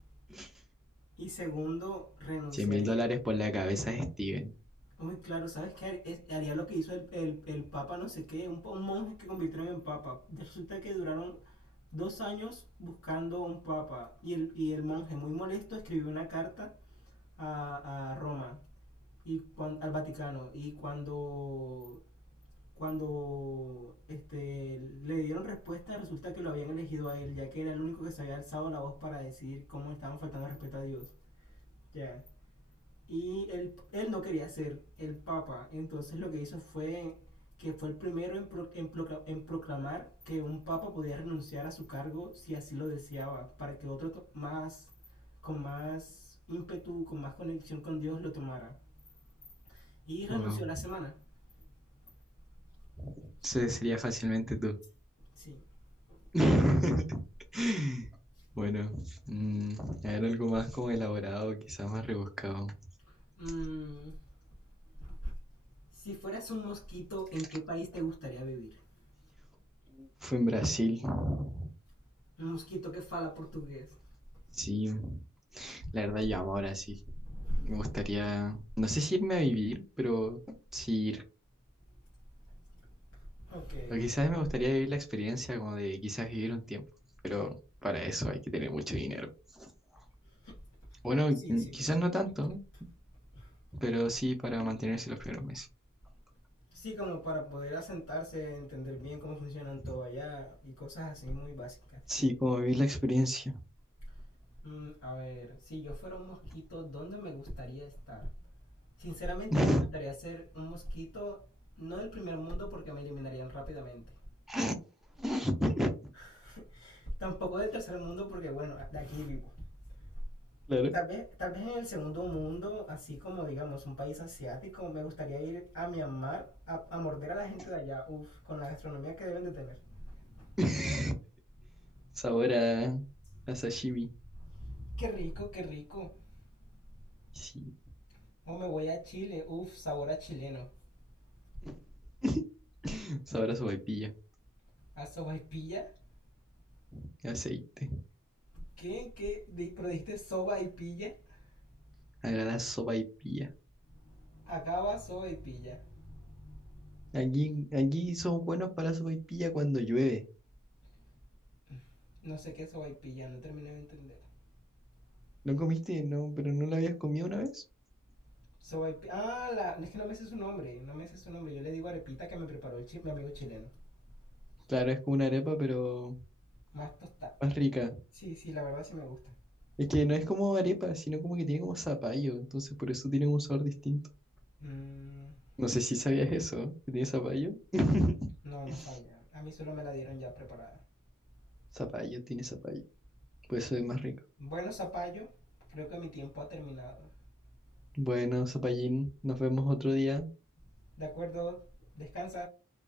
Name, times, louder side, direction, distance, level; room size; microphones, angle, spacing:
voice 1, 1.2-3.0 5.0-11.6 11.9-17.0 17.4-18.6 19.2-22.0 22.8-31.1 31.9-32.3 33.1-37.2 37.6-44.9 45.4-48.8 49.7-51.2 55.4-55.6 56.1-56.2 63.1-64.2 65.0-65.3 65.9-68.8 72.4-74.0 75.8-75.9 77.1-77.8 83.4-84.0 90.4-90.6 91.3-91.9 93.3-93.5 96.7-102.3 104.1-104.2 104.6-108.3 109.0-111.4 111.8-114.1 116.2-119.5 120.9-130.5 134.5-136.2 138.4-140.7 145.0-145.9 148.5-151.5 154.0-157.1 161.7-161.9 162.2-164.2 168.6-173.7 176.7-177.4 178.1-179.3 184.6-185.4 188.4-190.8 194.4-195.3 195.7-197.1 201.0-201.6 201.9-202.4, equal, 85° left, 0.8 m, -39 dB
voice 2, 2.5-4.5 50.3-50.7 53.0-53.1 53.4-54.8 56.3-57.2 57.5-58.1 58.5-62.7 70.0-71.7 74.5-75.2 75.5-77.0 77.6-81.2 83.9-86.8 87.2-87.5 87.8-89.3 89.6-89.7 91.0-92.6 93.8-95.7 99.8-99.9 102.1-103.6 109.5-109.9 114.5-114.7 115.2-115.9 120.7-120.9 130.6-131.1 132.2-133.1 133.5-134.1 137.3-137.7 141.6-141.8 142.2-142.4 142.8-144.1 146.9-148.0 152.2-153.5 157.1-160.3 165.4-167.6 174.7-176.2 177.4-178.0 179.8-184.0 185.6-188.3 188.7-189.0 191.7-192.8 193.5-194.1 197.9-200.3, equal, ahead, 0.3 m, -31 dB
2.3 x 2.3 x 2.3 m
head